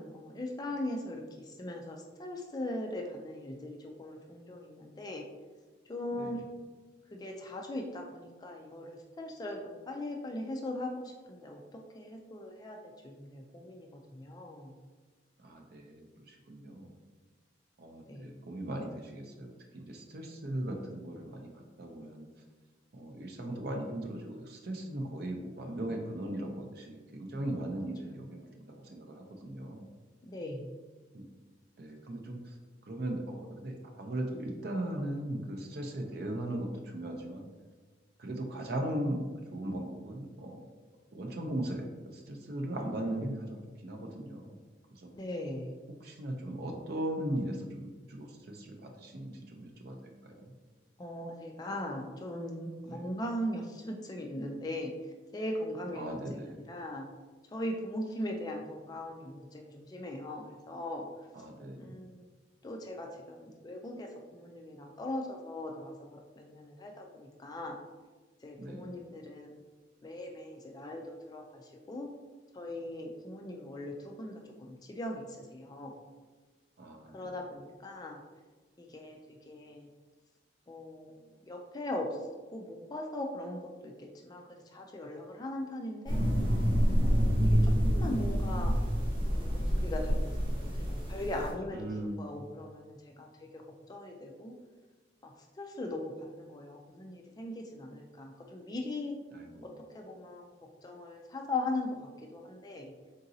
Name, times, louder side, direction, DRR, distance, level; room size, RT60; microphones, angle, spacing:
voice 1, 0.0-5.2 5.9-6.4 7.1-14.7 18.1-18.3 27.8-28.2 30.2-30.7 42.8-43.4 45.1-45.7 51.0-54.9 55.3-57.1 57.5-61.1 61.8-62.3 62.6-67.8 68.4-69.6 70.0-72.1 72.5-76.0 77.1-78.2 78.8-79.2 79.5-79.9 80.7-82.2 82.5-86.2 87.0-88.8 89.4-93.6 93.9-94.5 95.2-99.2 99.6-100.5 100.8-102.0 102.3-102.9, left 1 dB, 20° left, 1 dB, 0.3 m, -40 dB
voice 2, 15.4-16.9 17.8-21.5 21.8-22.3 22.9-29.8 31.1-31.2 31.8-32.4 32.9-37.4 38.2-39.2 39.5-40.6 41.1-41.9 42.1-44.6 44.9-45.1 46.0-47.7 48.1-50.0 50.4-50.5 52.8-53.1 56.0-56.6 61.4-62.0 68.6-68.9 76.8-77.3 91.7-92.2 99.3-99.7, right 1 dB, 55° right, 2 dB, 0.5 m, -38 dB
sound 1, 86.1-91.5, equal, 30° right, 1.2 m, -28 dB
3.9 x 3.8 x 2.7 m, 1.3 s
head